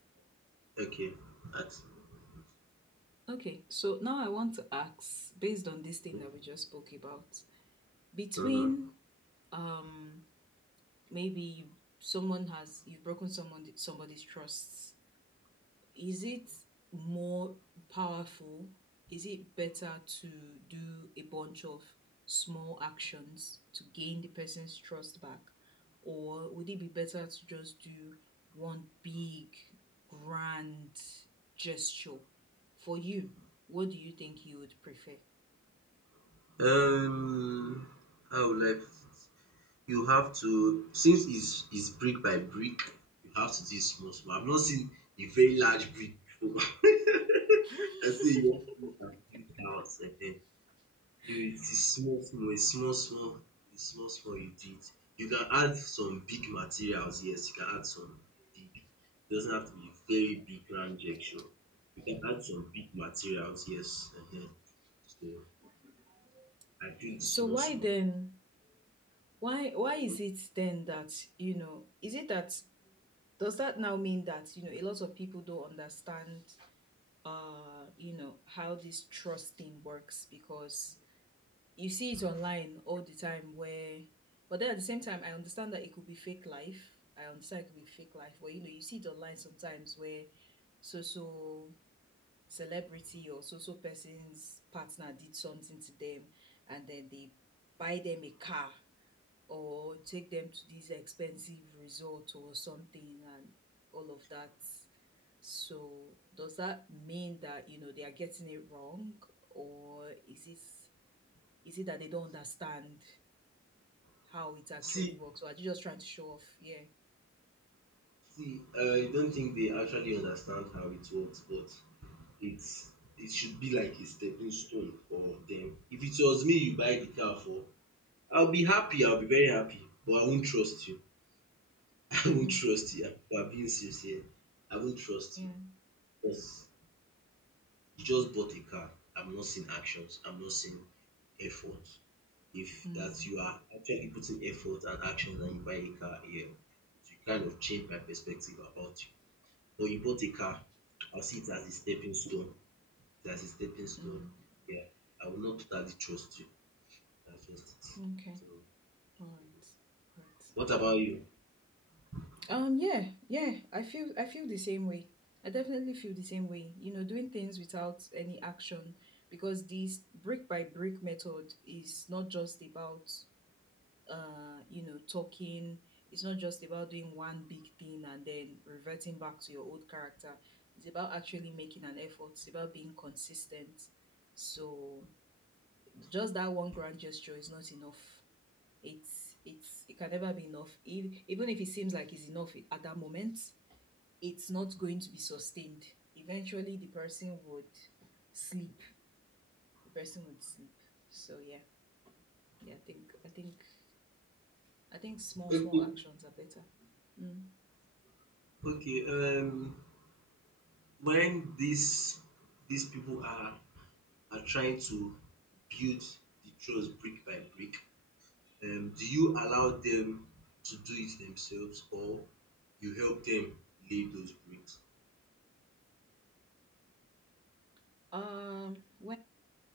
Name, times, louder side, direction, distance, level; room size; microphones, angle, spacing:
voice 1, 0.8-2.0 8.4-8.7 36.6-37.9 38.3-39.1 39.9-43.0 43.3-46.1 46.4-50.3 51.2-53.4 53.8-54.8 55.2-58.1 58.6-58.7 59.3-61.5 62.1-64.5 65.2-65.4 66.8-67.4 114.8-115.1 118.4-121.8 122.4-122.9 123.2-127.7 128.3-131.0 132.1-134.3 134.7-135.4 136.2-136.6 138.0-140.8 141.4-142.0 142.5-146.5 147.3-149.1 149.8-150.6 151.1-152.5 153.2-154.2 154.7-154.8 155.2-156.4 157.3-158.0 158.4-158.6 160.6-161.2 162.1-162.2 205.5-206.0 208.6-209.8 211.0-212.2 212.7-213.6 214.3-215.2 215.7-216.2 216.6-217.8 218.6-220.2 220.6-222.2 222.8-223.5 223.8-224.6, right 1 dB, 85° right, 2.5 m, -33 dB
voice 2, 3.3-7.6 8.1-8.9 9.5-10.2 11.1-11.7 12.0-14.9 15.9-16.6 16.9-18.7 19.1-21.9 22.3-25.7 26.0-28.2 28.5-29.7 30.1-31.2 31.6-32.2 32.8-35.2 47.7-48.3 48.8-48.9 49.3-49.9 51.2-51.6 59.6-59.7 60.8-61.5 62.0-62.2 64.3-64.5 65.6-66.5 67.1-68.3 69.4-72.6 73.4-76.7 77.2-81.0 81.8-84.1 84.5-90.5 90.8-91.7 92.5-97.3 97.8-98.8 99.5-103.5 103.9-104.8 105.4-109.2 109.5-110.6 111.6-113.2 114.3-116.9 132.4-132.7 135.4-135.7 142.8-143.3 154.0-154.4 158.0-158.4 159.2-159.7 160.2-160.5 162.4-165.1 165.4-173.2 174.1-175.8 176.1-183.9 184.4-185.1 185.9-188.2 188.8-193.5 194.2-197.9 198.3-198.9 199.9-201.6 202.6-203.8 204.9-206.6 207.2-207.5 217.3-217.5 228.1-229.2, right 1 dB, 25° right, 0.9 m, -41 dB
13.0 x 4.5 x 3.1 m
head